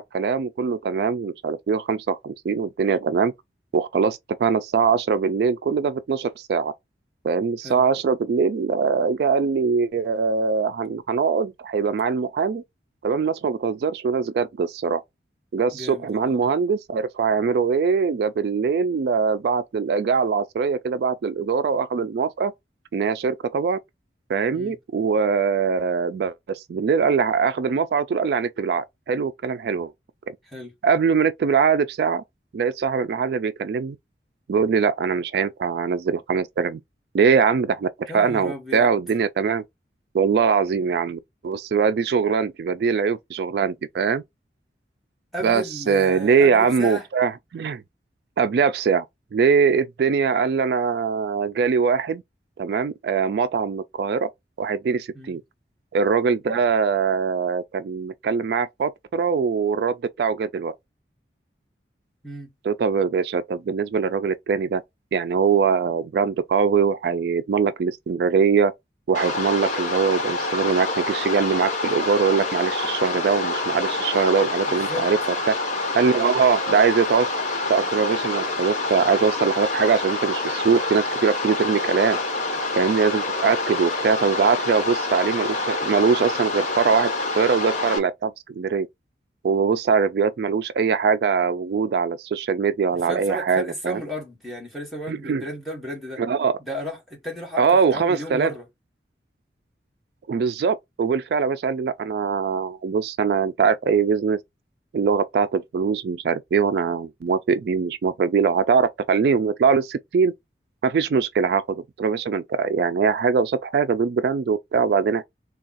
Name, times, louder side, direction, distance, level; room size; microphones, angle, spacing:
voice 1, 0.0-3.3 3.7-6.7 7.2-12.6 13.0-15.0 15.5-22.5 22.9-23.8 24.3-29.9 30.3-30.4 30.8-32.2 32.5-34.0 34.5-36.8 37.1-39.6 40.1-44.2 45.4-47.8 48.4-49.0 49.3-52.2 52.6-54.3 54.6-55.4 55.9-60.7 62.6-64.8 65.1-68.7 69.1-75.2 75.5-75.6 75.9-77.3 77.7-82.2 82.8-87.1 87.4-88.9 89.4-94.0 95.1-95.4 96.2-96.5 97.6-98.5 100.3-104.4 104.9-110.3 110.8-115.2, right 5 dB, 65° right, 0.3 m, -22 dB
voice 2, 15.7-16.3 24.5-24.8 30.5-30.7 38.1-38.9 45.3-47.1 55.1-55.4 62.2-62.5 74.7-75.1 93.0-96.2 96.6-97.6 97.9-98.7, equal, ahead, 1.7 m, -34 dB
sound 1, 69.1-88.0, left 2 dB, 40° left, 1.2 m, -27 dB
3.5 x 2.3 x 3.9 m
head